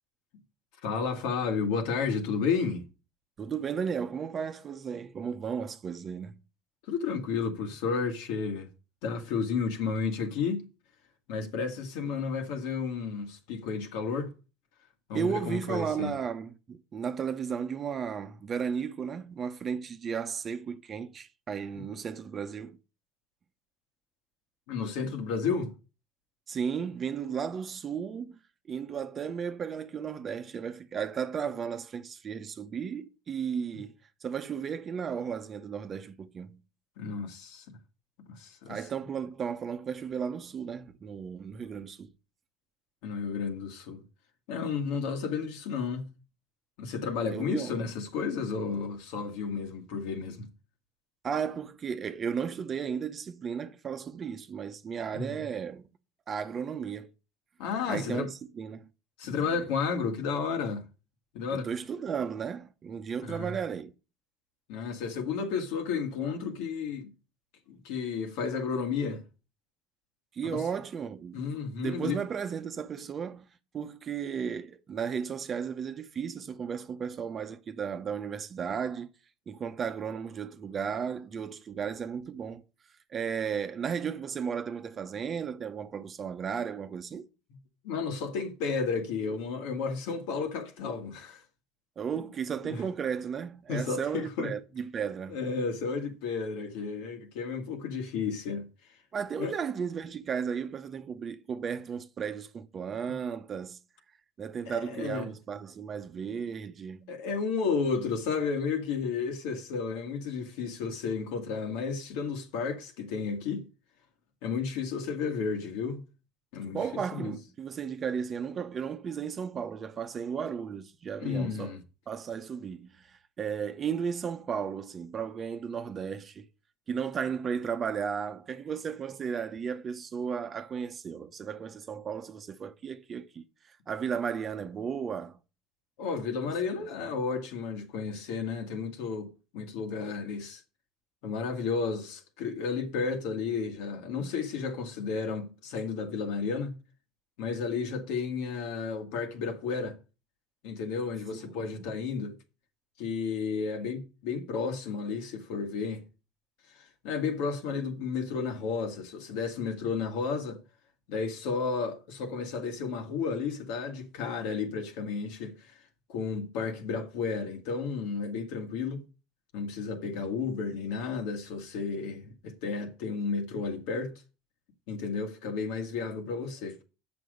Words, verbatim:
Fala, Fábio. Boa tarde, tudo bem? Tudo bem, Daniel? Como vai as coisas aí? Como vão as coisas aí, né? Tudo tranquilo, por sorte. Tá friozinho ultimamente aqui, mas para essa semana vai fazer uns picos aí de calor. Eu Vamos ver como ouvi que vai falar ser. na, na televisão de uma veranico, né? Uma frente de ar seco e quente aí no centro do Brasil. No centro do Brasil? Sim, vindo lá do sul, indo até meio pegando aqui o Nordeste. Aí vai ficar, aí tá travando as frentes frias de subir e só vai chover aqui na orlazinha do Nordeste um pouquinho. Nossa, nossa. Aí estão falando que vai chover lá no sul, né? No, no Rio Grande do Sul. No Rio Grande do Sul. É, Eu não, não tava sabendo disso, não. Você trabalha Eu com vi isso, ontem. nessas coisas, ou só viu mesmo, por ver mesmo? Ah, é porque é, eu não estudei ainda a disciplina que fala sobre isso, mas minha área Uhum. é a agronomia. Ah, Aí você, tem uma tra- disciplina. você trabalha com agro? Que da hora. Que da Eu estou hora. estudando, né? Um dia eu Ah. trabalharei. Né? Essa é a segunda pessoa que eu encontro que, que faz agronomia. Que Nossa. ótimo! Uhum, Depois me de- apresenta essa pessoa, porque nas redes sociais às vezes é difícil. Se eu converso com o pessoal mais aqui da, da universidade, encontrar agrônomos de outro lugar, de outros lugares é muito bom. É, na região que você mora tem muita fazenda, tem alguma produção agrária, alguma coisa assim? Mano, só tem pedra aqui. Eu, mo- eu moro em São Paulo, capital. Ou que só tem concreto, né? É a Só selva tem. de, pre- de pedra. É, só de pedra aqui. Aqui é um pouco difícil. Mas tem uns É, jardins verticais aí, o pessoal tem cobri- coberto uns prédios com plantas, né? Tentado criar um é, espaço assim mais verde. é um ou outro, sabe? É meio que exceção. É muito difícil você encontrar. Mas tirando os parques que tem aqui, é muito difícil você ver verde, viu? É muito Qual o difícil parque mesmo. que você indicaria assim? Eu nunca, eu não pisei em São Paulo, já passei em Guarulhos de avião, só Hum. passar e subir. É, indo em São Paulo, assim, para alguém do Nordeste que não está indo para ir trabalhar, o que é que você aconselharia a pessoa a conhecer? Ó, você vai conhecer São Paulo se você for aqui, aqui, aqui. A Vila Mariana é boa? Ó, Vila Você Mariana conhece? é ótima de conhecer, né? Tem muito, muitos lugares maravilhosos cri- ali perto ali já. Não sei se já consideram saindo da Vila Mariana, mas ali já tem ah, o Parque Ibirapuera, entendeu? Onde você pode Sim. estar indo, que é bem, bem próximo ali, se for ver. É bem próximo ali do metrô na Rosa. Se você desce o metrô na Rosa, daí só só começar a descer uma rua ali, você tá de cara ali praticamente com o Parque Ibirapuera. Então é bem tranquilo, não precisa pegar Uber nem nada. Se você tem, tem um metrô ali perto, entendeu? Fica bem mais viável para você.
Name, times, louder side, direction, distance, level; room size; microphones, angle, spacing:
voice 1, 0.8-2.8 6.9-8.7 9.0-10.7 11.3-14.3 15.1-16.1 21.7-21.9 24.7-25.7 37.0-37.6 38.3-38.8 43.0-44.0 44.5-46.1 46.8-50.5 55.1-55.4 57.6-58.3 59.2-60.8 61.3-61.7 63.3-63.6 64.7-67.1 67.7-69.2 70.5-70.6 71.3-72.2 87.8-91.4 92.7-92.8 93.7-94.5 95.3-98.7 99.4-99.5 104.7-105.3 107.1-113.7 114.4-116.0 116.5-116.8 117.1-117.3 121.2-121.8 136.0-140.6 141.2-146.8 147.4-150.0 150.6-152.4 153.0-156.0 156.8-160.6 161.1-165.5 166.1-169.0 169.5-174.1 174.9-176.8, left 5 dB, 80° left, 1.8 m, -32 dB
voice 2, 3.4-6.4 15.1-22.8 26.5-28.4 28.7-33.9 34.2-36.6 38.7-42.1 47.3-47.7 51.2-55.9 56.3-57.1 57.8-58.9 59.3-59.6 61.5-63.9 70.3-71.4 71.8-73.5 73.7-79.1 79.5-82.6 83.1-87.3 92.0-95.4 99.1-103.8 104.4-107.1 116.7-121.8 122.1-126.5 126.9-135.4 136.8-136.9 151.4-151.9, right 7 dB, 30° right, 0.8 m, -34 dB
7.7 x 6.1 x 6.4 m
supercardioid pair, 120°, 0 cm